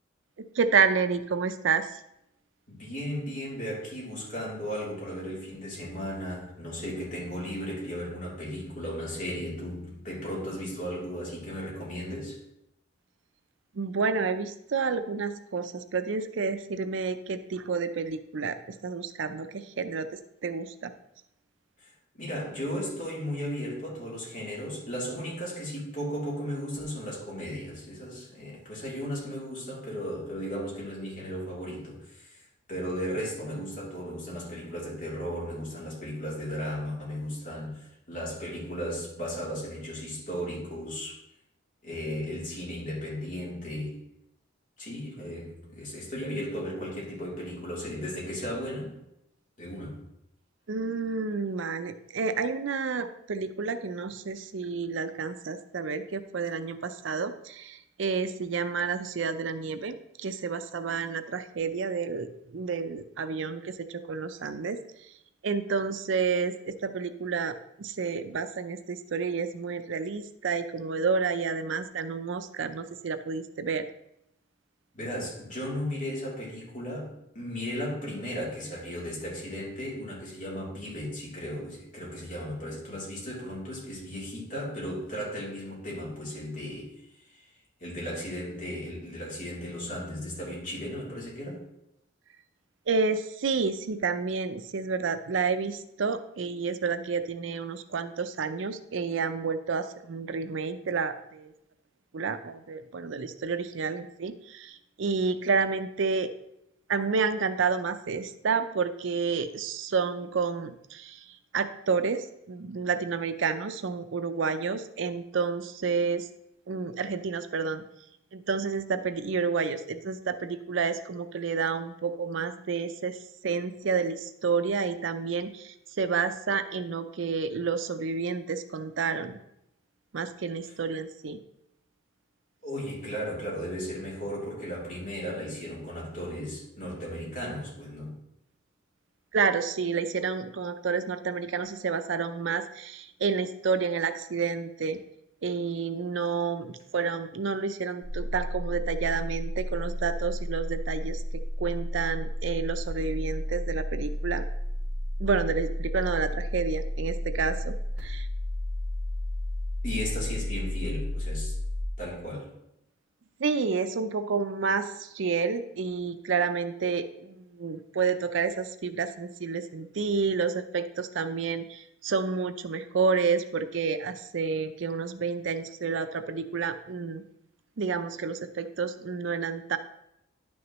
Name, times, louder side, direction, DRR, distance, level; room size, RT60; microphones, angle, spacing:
voice 1, 0.4-2.0 13.7-18.6 18.8-20.9 50.7-64.8 65.4-73.9 92.9-101.5 102.1-106.3 106.9-116.3 116.7-117.8 118.3-129.4 130.1-131.4 139.3-145.0 145.4-151.2 151.6-154.4 155.2-158.3 163.4-177.2 177.8-179.8, right 5 dB, 65° right, 11 dB, 0.5 m, -30 dB
voice 2, 2.7-12.4 21.8-21.9 22.1-32.4 32.7-41.2 41.8-44.0 44.8-49.0 49.6-50.0 74.9-86.9 87.3-87.4 87.8-91.6 132.6-138.1 159.8-161.6 162.0-162.5, equal, 40° left, -5 dB, 3.1 m, -35 dB
sound 1, 148.0-161.8, left 1 dB, 5° right, 3.2 m, -32 dB
10.5 x 6.3 x 3.0 m, 0.81 s
head